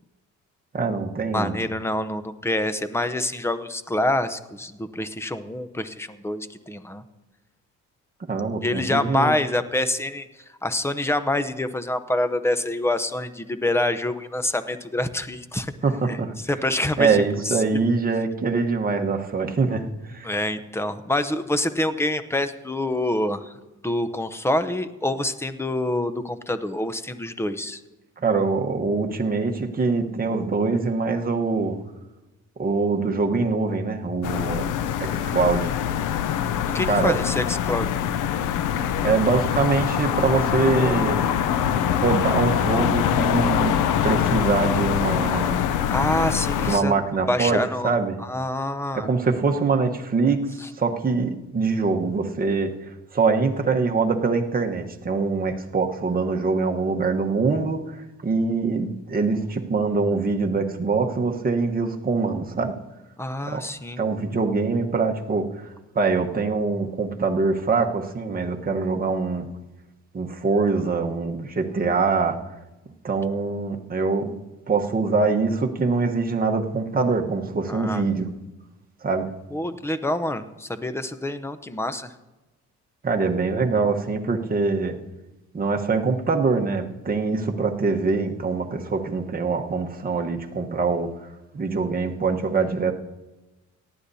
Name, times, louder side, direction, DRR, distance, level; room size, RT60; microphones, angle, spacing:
voice 1, 0.7-1.6 8.3-9.4 15.8-16.3 17.0-20.3 28.2-31.8 32.6-34.6 35.0-35.7 36.9-37.2 39.0-41.2 42.0-43.8 44.0-45.6 46.7-48.1 48.9-50.4 50.8-62.7 63.5-63.6 64.0-65.7 65.9-69.5 70.1-72.4 73.0-74.3 74.7-78.3 79.0-79.3 83.0-84.9 85.5-91.1 91.5-92.9, right 4 dB, 30° right, 3 dB, 1.2 m, -24 dB
voice 2, 1.3-7.0 8.6-10.3 10.6-15.7 16.1-17.8 20.2-23.6 23.8-27.8 36.7-37.9 45.9-46.9 47.3-47.9 48.2-49.1 50.6-50.7 63.2-64.0 77.7-78.0 79.5-82.1, left 1 dB, 10° left, 12 dB, 0.7 m, -26 dB
sound 1, 34.2-46.8, left 9 dB, 85° left, 0.6 m, -24 dB
18.0 x 11.5 x 2.8 m, 1.1 s
cardioid pair, 90°, 30 cm